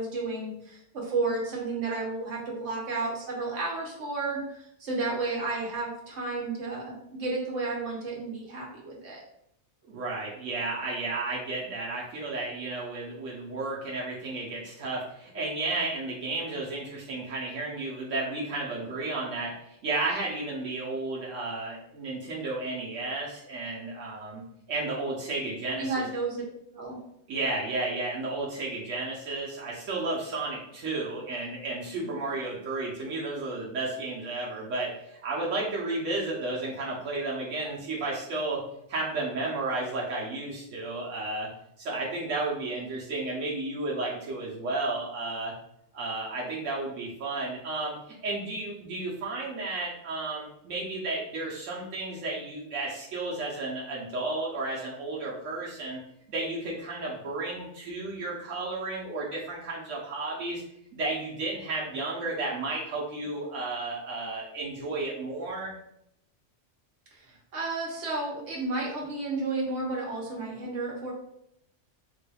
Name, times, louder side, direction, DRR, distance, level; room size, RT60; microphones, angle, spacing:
voice 1, 0.0-4.4 4.8-9.2 25.7-26.4 26.7-27.0 67.5-71.1, right 3 dB, 65° right, -3 dB, 1.2 m, -32 dB
voice 2, 9.9-24.4 24.7-26.0 27.3-38.6 38.9-41.5 41.8-45.5 45.9-48.0 48.2-56.0 56.3-60.6 60.9-65.7, right 2 dB, 85° right, -5 dB, 1.1 m, -33 dB
3.9 x 2.2 x 3.3 m, 0.75 s
omnidirectional pair, 1.2 m